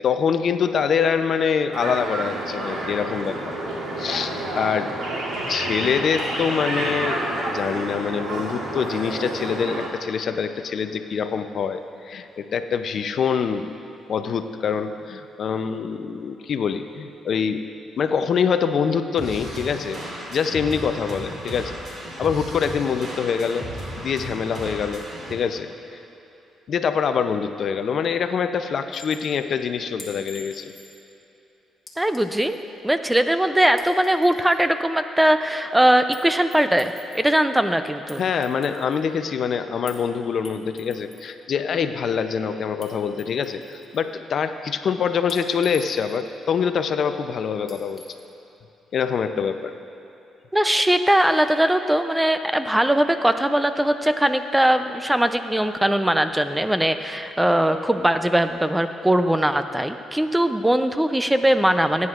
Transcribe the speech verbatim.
তখন কিন্তু তাদের আর মানে আলাদা করা হচ্ছে না এরকম ব্যাপার। আর ছেলেদের তো মানে জানি না, মানে বন্ধুত্ব জিনিসটা ছেলেদের, একটা ছেলের সাথে একটা ছেলের যে কিরকম হয় এটা একটা ভীষণ অদ্ভুত। কারণ কি বলি, ওই মানে কখনোই হয়তো বন্ধুত্ব নেই, ঠিক আছে, জাস্ট এমনি কথা বলে, ঠিক আছে, আবার হুট করে একদিন বন্ধুত্ব হয়ে গেল, দিয়ে ঝামেলা হয়ে গেল, ঠিক আছে, দিয়ে তারপর আবার বন্ধুত্ব হয়ে গেল, মানে এরকম একটা ফ্লাকচুয়েটিং একটা জিনিস চলতে থাকে দেখেছি। তাই বুঝি, মানে ছেলেদের মধ্যে এত মানে হুটহাট এরকম একটা ইকুয়েশন পাল্টায়, এটা জানতাম না কিন্তু। হ্যাঁ মানে আমি দেখেছি মানে আমার বন্ধুগুলোর মধ্যে, ঠিক আছে, যে এই ভাল লাগছে না ওকে আমার কথা বলতে, ঠিক আছে, বাট তার কিছুক্ষণ পর যখন সে চলে এসছে আবার, তখন কিন্তু তার সাথে আবার খুব ভালোভাবে কথা বলছে, এরকম একটা ব্যাপার। না সেটা আলাদা, জানো তো, মানে ভালোভাবে কথা বলা তো হচ্ছে খানিকটা সামাজিক নিয়ম কানুন মানার জন্যে, মানে আহ, খুব বাজে ব্যব- ব্যবহার করব না তাই, কিন্তু বন্ধু হিসেবে মানা মানে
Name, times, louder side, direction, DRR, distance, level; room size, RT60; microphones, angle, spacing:
voice 1, 0.0-3.5 4.0-4.9 5.5-7.2 7.5-13.7 14.1-17.6 18.0-20.0 20.3-21.8 22.2-23.7 24.0-26.0 26.7-30.7 38.2-48.0 48.9-49.7, left 6 dB, 60° left, 9 dB, 0.5 m, -25 dB
sound 1, 1.7-9.9, right 1 dB, 70° right, 2.6 m, -29 dB
sound 2, 19.2-25.3, right 1 dB, 50° right, 2.4 m, -35 dB
Chink clink, 28.9-29.3 30.0-31.1 31.9-32.6 33.6-34.6 36.1-36.3 36.5-37.3 38.1-39.0 39.9-40.0 40.4-41.3 42.8-42.9 43.2-44.0 45.3-46.3 47.7-48.2, left 3 dB, 30° left, 1.7 m, -45 dB
voice 2, 32.0-32.6 32.8-38.2 50.5-62.1, right 1 dB, 10° right, 9 dB, 0.5 m, -20 dB
17.0 x 9.6 x 2.5 m, 3.0 s
cardioid pair, 90°, 0 cm